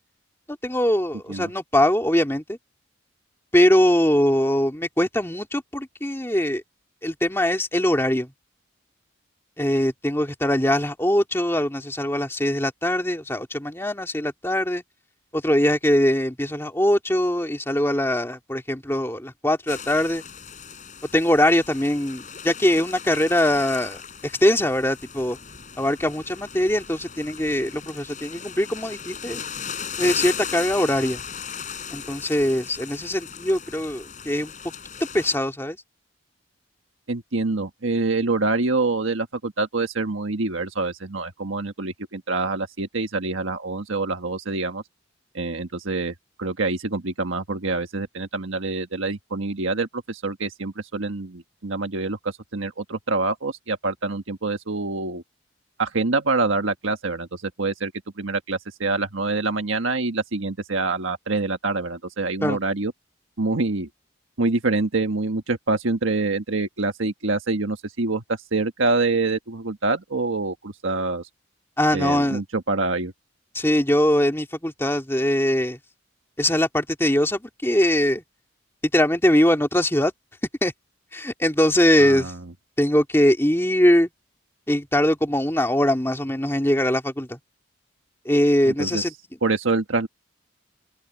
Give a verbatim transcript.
No tengo, o sea, entiendo. no pago, obviamente, pero me cuesta mucho porque el tema es el horario. Eh, tengo que estar allá a las ocho, algunas veces salgo a las seis de la tarde, o sea, ocho de mañana, seis de la tarde. Otro día que empiezo a las ocho y salgo a las, por ejemplo, las cuatro de la tarde. O tengo horarios también, ya que es una carrera extensa, ¿verdad? Tipo, abarca mucha materia, entonces tienen que, los profesores tienen que cumplir, como dijiste, eh, cierta carga horaria. Entonces, en ese sentido, creo que es un poquito pesado, ¿sabes? Entiendo. Eh, el horario de la facultad puede ser muy diverso a veces, ¿no? Es como en el colegio que entras a las siete y salís a las once o las doce, digamos. Eh, entonces, creo que ahí se complica más porque a veces depende también de, la de la disponibilidad del profesor, que siempre suelen, en la mayoría de los casos, tener otros trabajos y apartan un tiempo de su agenda para dar la clase, ¿verdad? Entonces, puede ser que tu primera clase sea a las nueve de la mañana y la siguiente sea a las tres de la tarde, ¿verdad? Entonces, hay un Claro. horario muy muy diferente, muy mucho espacio entre, entre clase y clase. Y yo no sé si vos estás cerca de, de tu facultad o cruzas Ah, eh, no, mucho para ir. sí, yo en mi facultad, eh, esa es la parte tediosa porque literalmente vivo en otra ciudad. Entonces, Ah, tengo que ir y tardo como una hora más o menos en llegar a la facultad. Eh, en ese entonces, sentido, por eso el traslado.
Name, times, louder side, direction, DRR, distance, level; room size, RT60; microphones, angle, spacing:
voice 1, 0.6-2.6 3.5-6.6 7.0-8.3 9.6-14.8 15.3-20.2 21.1-25.4 25.8-29.4 30.0-31.2 31.9-34.5 35.1-35.8 62.4-62.6 71.8-72.4 73.5-75.8 76.4-78.2 78.9-80.1 80.6-80.7 81.1-82.3 82.8-84.1 84.7-87.4 88.2-89.1, left 1 dB, 10° left, 2.6 m, -22 dB
sound 1, 19.7-35.4, left 7 dB, 40° left, 6.4 m, -37 dB
voice 2, 37.1-44.8 45.3-55.2 55.8-62.9 63.4-63.9 64.4-71.3 71.9-73.1 82.0-82.4 88.6-89.0 89.4-90.1, right 3 dB, 80° right, 1.5 m, -26 dB
open air
head